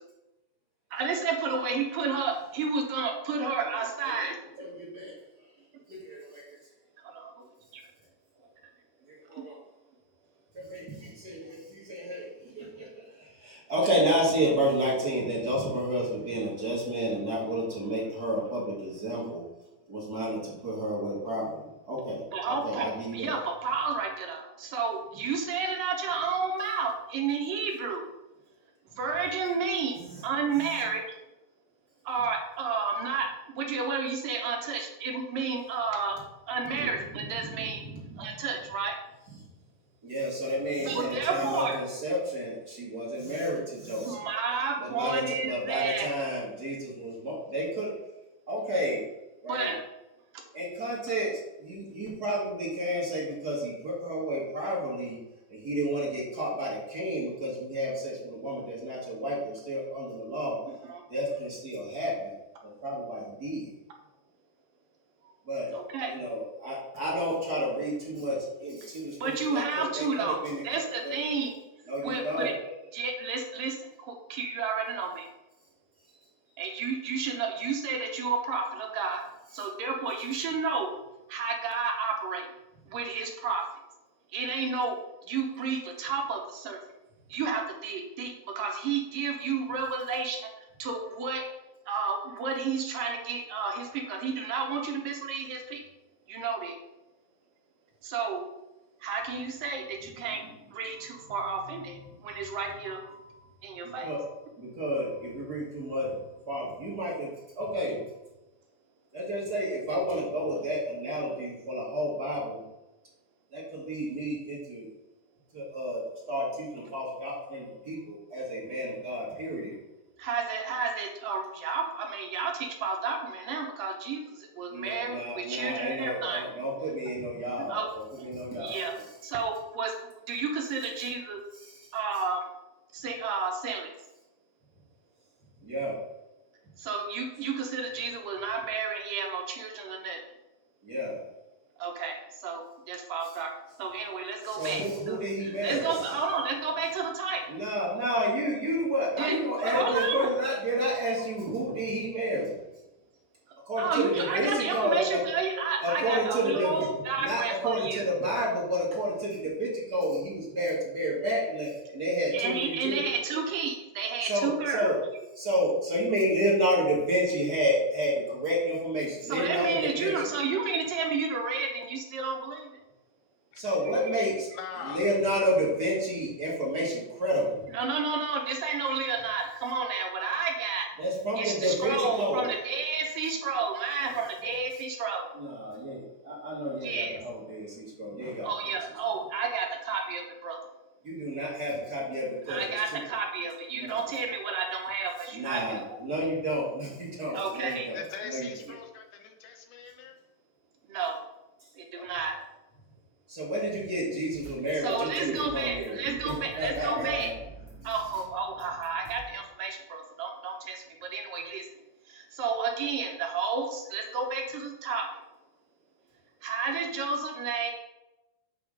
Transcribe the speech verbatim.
I didn't say put away. He put her. He was gonna put her outside. Okay, now I see in verse nineteen that Joseph, her husband, being a just man and not willing to make her a public example, was minded to put her away properly. Okay. Well, okay, okay. I yeah, but pause right there. So you said it out your own mouth. In the Hebrew, virgin means unmarried or uh, not, what you, whatever you say, untouched. It means uh, unmarried, but it doesn't mean untouched, right? Yeah, so that means so at the time of conception, she wasn't married to Joseph. My but point is but by that. the time Jesus was born, they could, okay. Right? But in context, you, you probably can say because he put her away privately and he didn't want to get caught by the king because you have sex with a woman that's not your wife, that's still under the law. Mm-hmm. That can still happen. That's probably why he did. But, okay. you know, I, I don't try to read too much into the But you have to, though. That's the thing. No, with, with, listen, listen, Q, you already know me. And you, you should know, you say that you're a prophet of God. So, therefore, you should know how God operates with his prophets. It ain't no, you breathe the top of the surface. You have to dig deep because he give you revelation to what Uh, what he's trying to get uh, his people, because he do not want you to mislead his people. You know that. So, how can you say that you can't read too far off in it when it's right here in your face? Because, because if you read too much, Father, you might be, okay, let's just say if I want to go with that analogy for the whole Bible, that could lead me into to uh, start teaching false doctrine to people as a man of God, period. How's that, how's that, uh, y'all, I mean, y'all teach false doctrine now because Jesus was married no, no, with no, children no, and everything. No, don't put me in no y'all. Oh, don't put me in no y'all. Yeah. So, was, do you consider Jesus uh, sin, uh, sinless? Yeah. So, you, you consider Jesus was not married, he had no children or nothing? Yeah. Okay, so that's false doctrine. So anyway, let's go so back. Who, who did he let's go. Hold on. Let's go back to the title. No, no, you, you what? Did, you hold on. Did I ask you who did he marry? According oh, to you, the I got the information for you. I, I got the whole diagram for you. Not according to the Bible, but according to the Da Vinci Code, he was married to Mary Magdalene, and they had two. And, he, and they had two kids. They had so, two girls. So, so, so you mean Leonardo da Vinci had had the correct information? So Leonardo that means that you. So you mean to tell me you the read and you still don't believe it? So what makes uh, Leonardo da Vinci information credible? No, no, no, no. This ain't no Leonardo. Come on now. What I got That's from is the, the scroll from the Dead Sea Scroll. Mine from the Dead Sea Scroll. No, yeah, I, I know you yes. got the whole Dead Sea Scroll. You got oh yeah. Oh, I got the copy of it, brother. You do not have a copy of it. I got the copy of it. You don't tell me what I don't have, but you nah, I do. No, you don't. No, you don't. Okay. The Dead Sea Scroll's got the New Testament in there? No, it do not. So where did you get Jesus was married? So let's go back. Let's go back. Let's go back. Oh, oh, oh, haha. I got the information, bro. So don't, don't test me. But anyway, listen. So again, the whole. Let's go back to the topic. How did Joseph name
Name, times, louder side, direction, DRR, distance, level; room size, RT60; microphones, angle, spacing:
voice 1, 0.9-4.7 7.1-7.5 7.7-7.8 22.3-22.9 23.1-28.0 29.0-31.0 32.1-33.3 33.6-36.2 36.5-37.9 38.2-39.0 40.9-41.8 44.1-46.1 49.5-49.8 60.9-61.0 65.7-66.1 69.2-71.5 72.0-72.5 72.9-75.3 76.6-79.3 79.5-80.9 81.3-82.5 82.9-83.6 84.3-85.0 85.3-86.8 87.3-90.4 90.8-91.4 91.9-95.8 96.3-96.8 98.0-98.4 99.0-100.4 100.7-103.0 103.6-104.1 120.2-126.4 127.7-127.9 128.6-129.0 129.2-129.9 130.3-131.4 131.9-132.4 132.9-133.9 136.8-140.2 141.8-143.5 143.8-147.4 149.2-149.4 149.6-150.3 153.8-158.0 162.3-164.9 169.3-172.8 177.7-180.9 181.4-185.3 186.8-187.2 188.4-190.6 192.5-195.8 197.3-197.9 198.7-198.8 200.9-201.2 201.8-202.4 204.8-207.3 207.8-211.7 212.1-215.0 216.4-217.7, right 5 dB, 75° right, 2 dB, 2.6 m, -31 dB
voice 2, 4.6-5.1 5.9-6.6 9.1-9.6 10.5-19.5 19.9-23.3 30.0-30.2 30.5-30.8 36.8-36.9 37.5-38.3 40.0-44.3 44.8-47.9 48.5-49.0 49.4-49.7 50.5-55.2 55.5-60.6 61.1-62.3 62.6-63.7 65.5-65.8 66.1-70.6 71.0-71.1 71.8-72.5 79.6-79.7 100.1-100.5 101.2-101.4 102.2-102.4 102.8-103.4 103.8-106.2 106.5-108.0 109.1-112.6 113.5-114.9 115.5-119.8 124.7-129.1 131.6-131.9 135.6-136.0 140.8-141.2 143.2-143.3 144.4-146.1 147.5-152.6 153.7-155.2 155.8-156.9 157.2-163.0 164.2-165.0 165.4-170.1 173.5-174.5 174.8-177.6 181.0-182.5 184.0-184.2 185.3-188.7 189.1-189.2 191.0-193.0 193.7-194.2 195.3-198.5 201.6-201.7 203.3-207.3, equal, 35° right, -5 dB, 2.0 m, -31 dB
voice 3, 174.5-175.0 197.9-200.2 201.9-202.4, left 7 dB, 85° left, 5 dB, 2.9 m, -42 dB
sound 1, 204.3-209.5, right 2 dB, 55° right, 2.2 m, -48 dB
8.1 x 4.9 x 4.9 m, 0.96 s
omnidirectional pair, 4.2 m